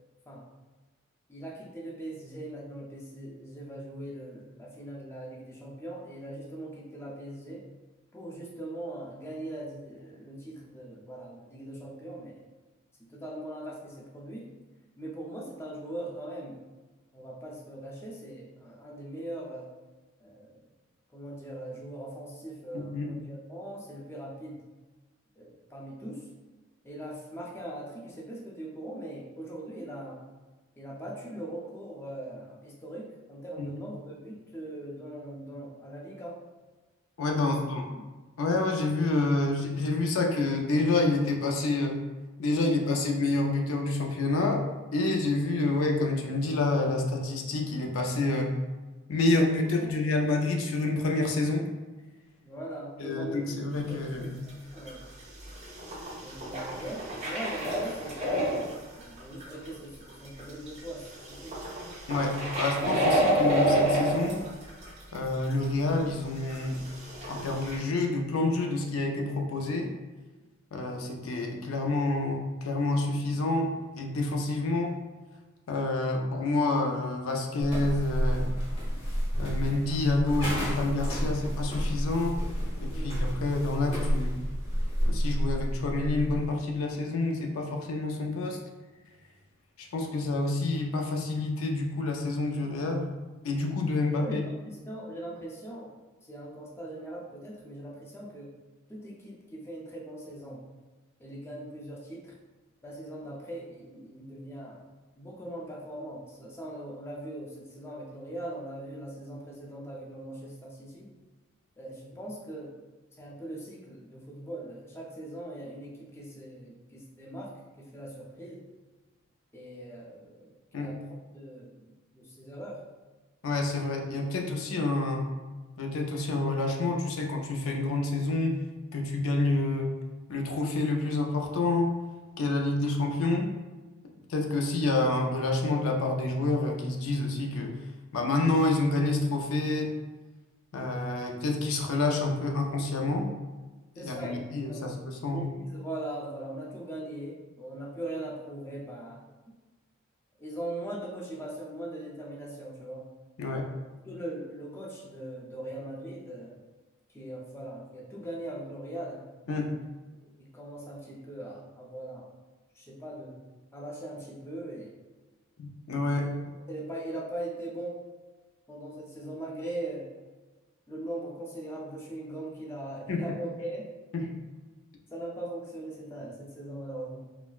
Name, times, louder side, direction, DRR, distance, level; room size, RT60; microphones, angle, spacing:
voice 1, 1.3-7.6 8.1-12.5 13.1-14.5 15.0-16.6 17.1-19.7 20.2-20.6 21.1-24.6 25.4-26.3 26.8-30.2 30.8-36.4 37.3-37.6 38.0-38.1 49.6-49.9 52.4-53.4 53.7-55.0 56.2-61.6 82.9-83.1 94.2-95.9 96.2-98.5 98.9-100.6 101.2-102.3 102.8-104.8 105.2-111.1 111.8-112.7 113.2-117.5 117.8-118.6 119.5-121.0 121.3-122.8 144.0-144.9 145.3-149.2 150.4-153.1 154.1-156.6 157.1-159.3 160.2-162.3 162.7-163.4 163.7-164.9 166.2-166.3 166.7-168.0 168.7-170.1 170.9-173.8 175.1-177.3, right 1 dB, 10° left, -4 dB, 0.5 m, -40 dB
voice 2, 22.7-23.2 33.6-33.7 37.2-37.8 38.4-42.0 42.4-44.6 44.9-48.5 49.1-51.7 53.0-54.4 62.1-64.4 65.1-66.8 67.3-69.9 70.7-73.7 74.0-74.9 75.7-78.5 79.4-82.3 82.8-84.3 85.1-88.6 89.8-93.2 93.4-94.4 120.7-120.9 123.4-125.3 125.8-128.5 128.9-129.9 130.3-131.9 132.4-133.5 134.3-137.7 138.1-139.9 140.7-143.3 144.0-145.5 153.4-153.7 159.5-159.7 165.6-166.3 173.1-173.2 174.1-174.2, left 2 dB, 85° left, 2 dB, 0.4 m, -28 dB
sound 1, 53.7-53.8 54.1-54.2 54.5-54.6 54.8-59.7 60.1-65.9 66.2-67.8, right 1 dB, 30° right, 0.9 m, -29 dB
sound 2, 77.6-86.5, equal, 30° left, 0.9 m, -30 dB
3.9 x 2.1 x 2.3 m, 1.2 s
head